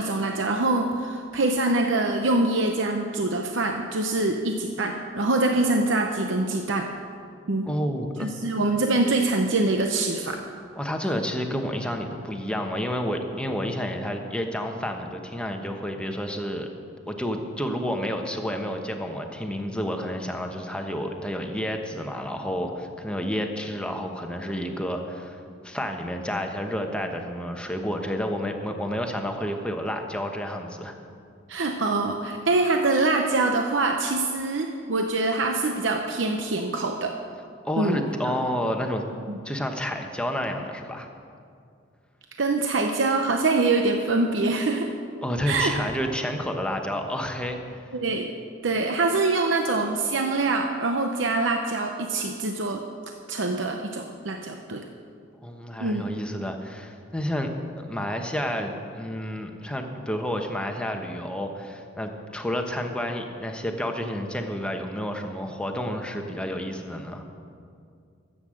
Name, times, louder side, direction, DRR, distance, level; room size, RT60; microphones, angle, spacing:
voice 1, 0.0-6.9 7.5-7.7 8.2-10.4 31.5-37.2 37.8-38.0 39.3-39.4 42.4-44.9 45.5-45.7 47.9-48.3 48.6-52.8 53.3-54.8 55.8-56.2, right 2 dB, 75° right, 3 dB, 0.8 m, -24 dB
voice 2, 7.7-8.3 10.8-16.7 17.1-30.9 37.6-39.0 39.4-41.1 45.2-47.8 55.4-57.5 57.8-67.2, equal, 5° left, 3 dB, 1.0 m, -30 dB
14.0 x 8.0 x 7.6 m, 2.3 s
head